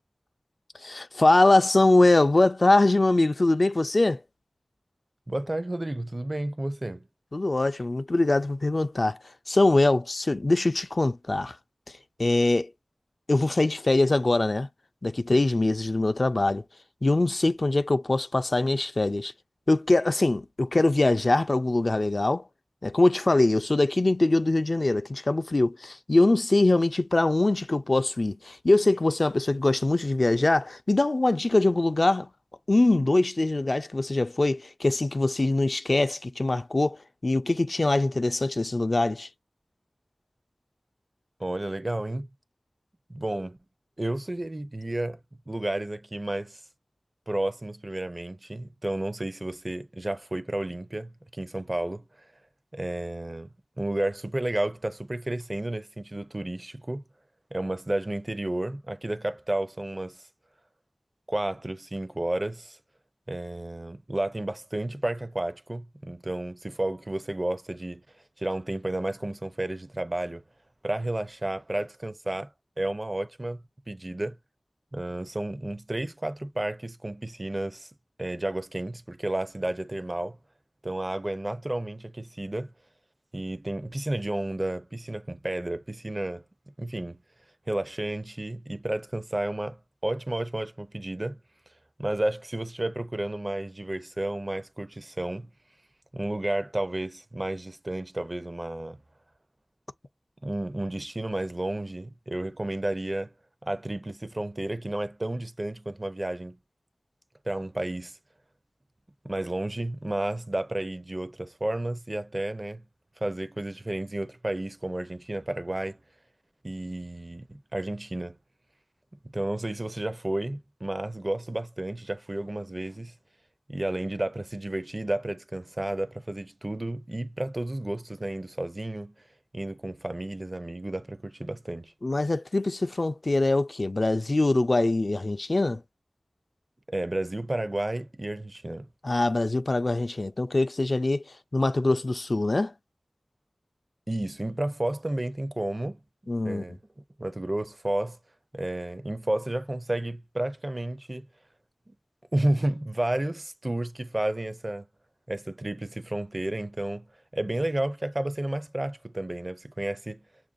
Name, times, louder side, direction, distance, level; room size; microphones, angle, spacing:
voice 1, 0.8-4.2 7.3-9.2 9.5-11.6 12.2-12.7 13.3-14.7 15.0-16.6 17.0-19.3 19.7-22.4 22.8-32.3 32.7-39.3 132.0-135.8 139.0-141.2 141.5-142.7 146.3-146.6, left 2 dB, 60° left, 0.3 m, -23 dB
voice 2, 5.3-7.1 41.4-42.3 43.1-43.6 44.0-45.2 45.5-46.6 47.3-52.1 52.7-57.0 57.5-60.2 61.3-62.8 63.3-68.0 68.4-70.4 70.8-74.4 74.9-77.9 78.2-80.4 80.8-82.7 83.3-86.4 86.8-87.2 87.7-91.4 92.0-95.5 96.1-99.0 100.4-103.3 103.6-106.6 107.4-108.2 109.2-112.8 113.2-116.0 116.6-118.4 119.3-123.2 123.7-129.1 129.5-131.9 136.9-138.9 144.1-146.0 146.4-146.8 147.2-148.2 148.5-151.2 151.9-152.0 152.3-154.9 155.3-157.1 157.3-160.2, right 1 dB, 40° right, 0.6 m, -31 dB
6.7 x 2.5 x 2.5 m
wide cardioid pair, 40°, 0 cm